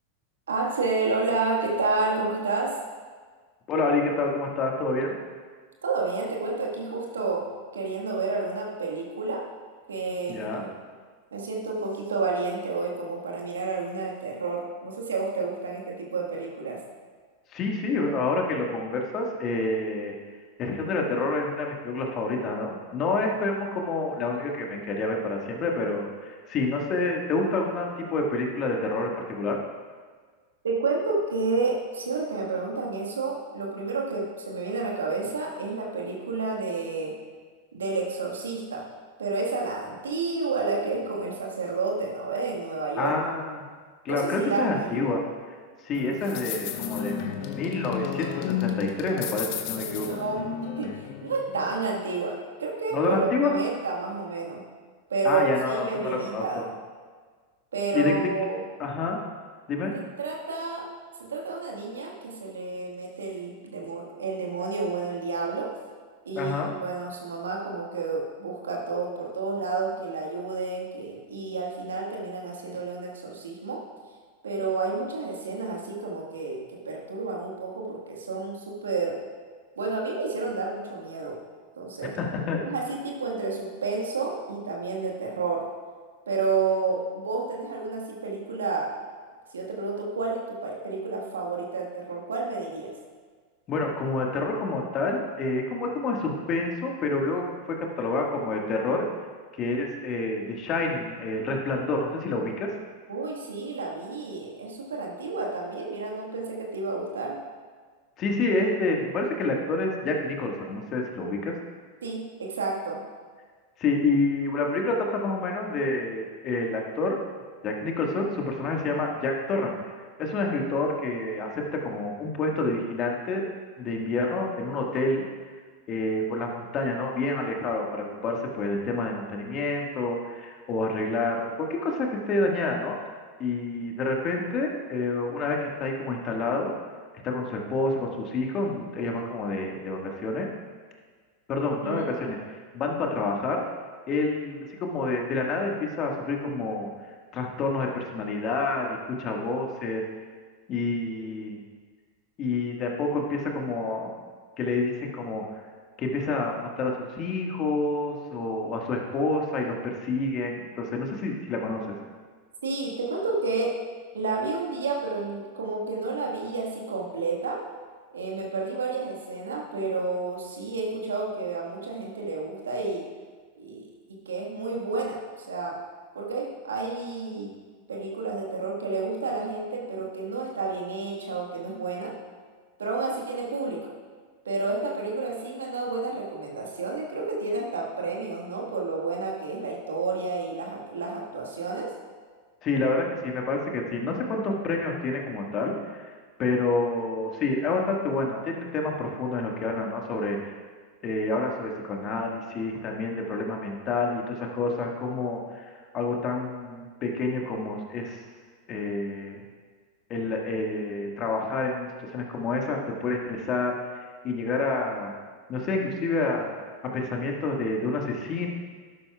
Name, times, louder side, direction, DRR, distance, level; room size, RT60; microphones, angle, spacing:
voice 1, 0.5-2.8 5.8-9.4 9.9-10.7 11.3-16.8 30.6-37.1 37.7-38.9 39.2-43.1 44.1-44.9 49.7-50.5 50.8-54.6 55.1-56.7 57.7-58.6 59.9-60.9 61.3-65.7 66.2-73.8 74.4-79.2 79.8-81.4 81.8-82.2 82.6-85.7 86.3-88.9 89.5-92.9 103.1-107.4 112.0-113.0 141.8-142.1 158.1-158.2 162.6-163.7 164.1-167.6 168.1-173.1 173.6-175.8 176.1-177.5 177.9-182.1 182.8-183.9 184.4-191.9, right 4 dB, 75° right, 0 dB, 1.6 m, -30 dB
voice 2, 3.7-5.2 10.3-10.6 17.5-20.1 20.6-29.6 43.0-43.6 44.0-45.2 45.8-50.2 52.9-53.6 55.2-56.6 57.9-58.3 58.8-59.2 59.7-59.9 66.3-66.7 82.2-82.6 93.7-99.1 99.6-102.7 108.2-111.5 113.8-117.2 117.6-119.7 120.2-123.5 123.8-125.2 125.9-133.0 133.4-136.7 137.2-140.5 141.5-142.4 142.7-143.6 144.1-146.9 147.3-150.0 150.7-151.6 152.4-154.1 154.6-155.4 156.0-161.8 192.6-196.1 196.4-200.5 201.0-205.6 205.9-208.2 208.7-209.4 210.1-213.8 214.2-215.1 215.5-216.5 216.9-218.5, left 3 dB, 35° left, 1 dB, 1.7 m, -28 dB
sound 1, 45.9-51.8, left 10 dB, 50° left, 0.8 m, -33 dB
12.0 x 11.5 x 2.4 m, 1.6 s
figure-of-eight pair, 90°, 0 cm